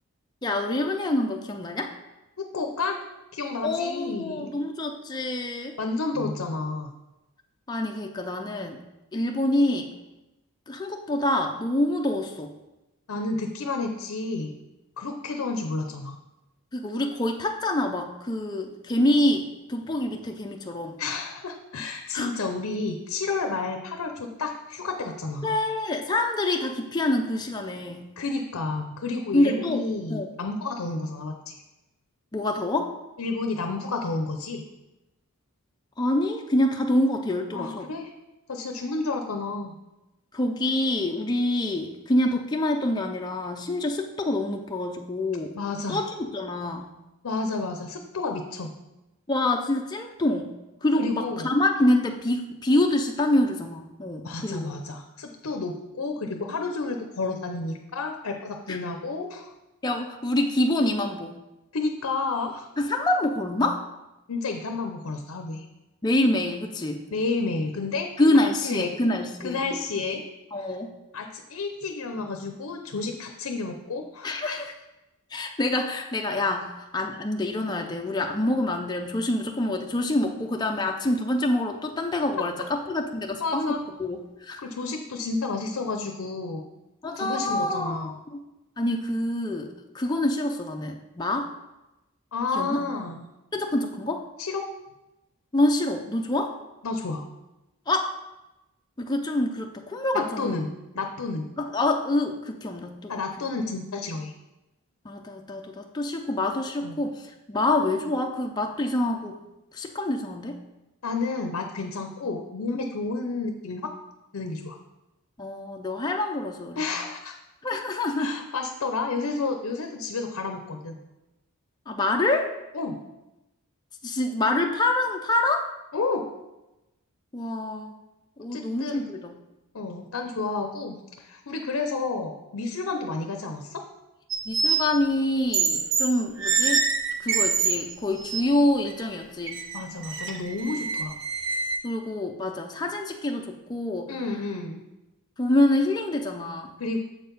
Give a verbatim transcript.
야, 우리 일본 여행 간 거 기억나냐? 후쿠오카? 어, 기억나지? 너무 좋았지. 완전 더웠잖아. 아니, 그러니까 나는 일본이 한국보다 너무 더웠어. 나는 듣기만 했지. 그렇게 더운 줄 몰랐잖아. 그러니까 우리 거의 탔잖아. 막 그 개미, 돋보기 밑에 개미처럼. 진짜 우리 칠월 말, 팔월 초 딱 휴가 때 갔잖아. 그래, 사람들이 다 기피하는 그 시간에. 그니까. 그리고 근데 또, 일본이 어, 남부가 더운 거잖아, 맞지? 뭐가 더워? 일본이 남부가 더운 거지? 아니, 그냥 다 더운 것 같아, 아, 열도라서. 그래? 나 진짜 죽는 줄 알았잖아. 거기 우리 그냥 덥기만 했던 게 아니라 심지어 습도가 너무 높아가지고 맞아. 떠지겠잖아. 맞아, 맞아. 습도가 미쳐. 와, 진짜 찜통. 그리고 막 그리고, 가만히 있는데 비, 비 오듯이 땀이 흐르잖아. 어, 맞아, 그리고. 맞아. 습도 높고, 그리고 하루 종일 걸어 다니니까 발바닥 나고. 야, 우리 기본 이만 보. 그니까. 한 삼만 보 걸었나? 진짜 이, 삼만 보 걸었어, 하루에. 매일매일, 그치? 매일매일. 근데 그 날씨에, 그 사실 그 날씨에. 날씨에 어. 아침 일찍 일어나가지고 조식 다 챙겨 먹고. 내가, 내가, 야, 안, 안 돼, 일어나야 돼. 우리 안 먹으면 안 돼. 조식 무조건 먹어야 돼. 조식 먹고, 그 다음에 아침 두 번째 먹으러 또 딴 데 가고 말았잖아. 카페 같은 데 가서 빵 맞아. 먹고. 그리고 조식도 진짜 맛있어가지고 두 번씩 맞아. 먹었잖아. 아니, 그, 그거는 싫었어, 나는. 마? 기억나? 아, 끈적끈적한 거? 싫어? 난 싫어. 너 좋아? 나 좋아. 아! 그거 좀 그렇다. 콧물 같잖아. 나또는, 나또는. 아, 아, 으, 극혐, 나또 아, 극혐. 나또는 진짜 싫어해. 아, 나, 나도, 나도 싫고, 마도 싫고. 응. 마 왜 좋아? 그 맛도 이상하고, 식감도 이상한데? 나는 맛 괜찮고 몸에 좋은 느낌이 확 드는 게 좋아. 어, 너 할망 불어서 그래. 맛있더라. 요새도, 요새도 집에서 갈아 먹거든. 아, 말을? 응, 지, 말을 팔은, 팔아? 응. 와, 오, 너무 어쨌든, 신기하다. 어, 난 좋아하고. 우리 그래서 미술관도 많이 가지 않았어? 미술관이 좀, 뭐지? 그거였지. 거의 주요 일정이었지. 맞아, 맞아. 너 너무 좋더라. 그리고, 맞아. 사진 찍기도 좋고, 응, 응. 보면은 힐링되잖아. 그리고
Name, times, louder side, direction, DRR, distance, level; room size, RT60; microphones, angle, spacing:
voice 1, 0.4-1.9 3.6-5.8 7.7-8.8 9.1-9.9 10.7-12.5 16.7-21.0 22.1-22.3 25.4-28.1 29.3-29.8 30.1-30.3 32.3-32.9 36.0-37.9 40.3-45.5 45.9-46.9 49.3-50.5 50.8-54.7 58.7-58.8 59.8-61.4 62.8-63.8 66.0-67.0 68.2-69.7 70.5-70.9 74.2-74.7 75.3-84.6 87.0-88.4 88.8-91.5 92.5-92.8 93.5-94.2 95.5-96.5 97.9-98.1 99.0-100.7 101.6-103.1 103.4-103.5 105.0-109.4 109.7-110.6 115.4-116.9 117.6-118.3 121.9-122.5 124.0-125.7 127.3-127.9 128.4-129.4 134.5-136.9 137.2-139.6 141.8-144.1 145.4-146.8, left 1 dB, 20° left, 3 dB, 0.4 m, -26 dB
voice 2, 2.4-3.0 3.3-4.5 5.8-6.9 13.1-14.5 15.0-16.2 21.0-25.5 28.2-31.6 33.2-34.7 37.5-38.1 38.5-39.7 45.5-46.0 47.2-48.7 51.0-51.5 54.2-59.5 61.7-62.7 64.3-65.6 67.1-68.1 68.6-68.9 69.4-70.2 70.6-70.7 71.1-74.6 83.4-83.8 84.6-86.6 87.2-88.1 92.3-93.3 94.4-94.6 96.8-97.2 100.1-101.5 103.1-104.3 106.8-107.0 111.0-113.9 114.3-114.8 116.8-117.3 118.2-121.0 122.7-123.0 125.9-126.2 128.5-129.0 129.7-133.8 139.7-141.1 144.1-144.8 146.8-147.0, left 3 dB, 75° left, 5 dB, 0.6 m, -31 dB
sound 1, 134.3-134.8 135.5-136.1 136.4-137.7 138.2-138.4 138.9-139.0 139.5-141.8, right 5 dB, 55° right, 0.9 m, -25 dB
7.2 x 4.5 x 5.1 m, 0.99 s
head